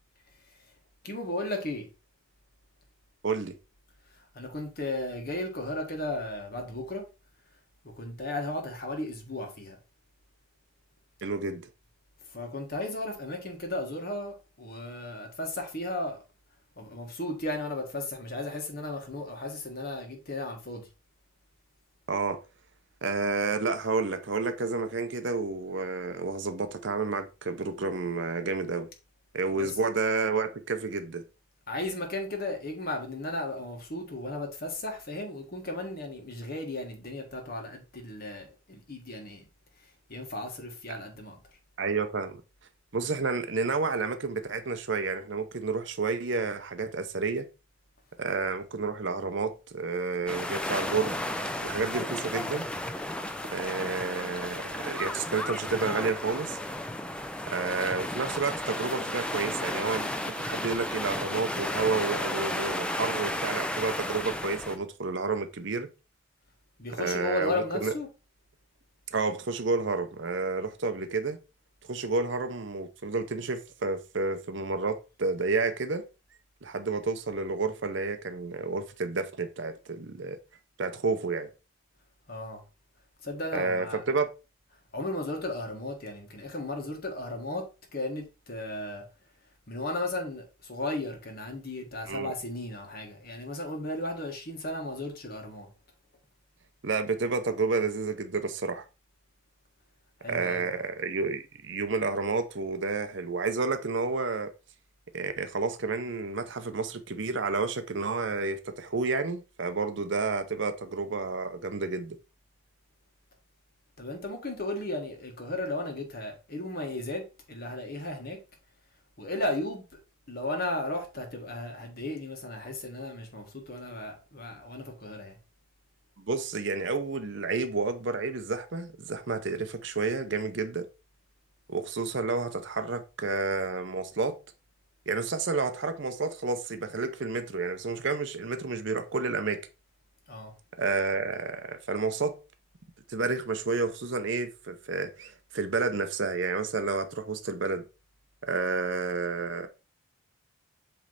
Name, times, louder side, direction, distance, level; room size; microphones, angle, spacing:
voice 1, 1.0-1.9 4.1-7.0 8.0-9.8 12.3-16.2 16.8-20.9 29.5-29.8 31.7-39.4 40.1-41.4 66.8-68.1 82.3-82.6 83.2-84.0 84.9-87.6 87.9-89.0 89.7-95.7 100.2-100.7 114.0-117.2 117.5-118.4 119.2-119.8 120.3-125.4 140.3-140.5, left 1 dB, 45° left, 1.5 m, -35 dB
voice 2, 3.2-3.6 11.2-11.6 22.1-22.4 23.0-28.9 29.3-31.2 40.9-41.0 41.8-42.4 42.9-47.5 48.2-51.2 51.6-52.7 53.5-56.6 57.5-65.9 66.9-67.9 69.1-71.4 71.8-76.0 76.6-80.4 80.8-81.5 83.5-84.3 92.1-92.3 96.8-98.9 100.3-104.5 105.1-112.2 126.2-130.9 131.7-134.4 135.1-139.6 140.8-142.4 143.1-147.8 148.4-149.7, right 4 dB, 55° right, 0.7 m, -30 dB
sound 1, 50.3-64.8, left 1 dB, 5° left, 0.4 m, -33 dB
7.8 x 3.3 x 4.1 m
head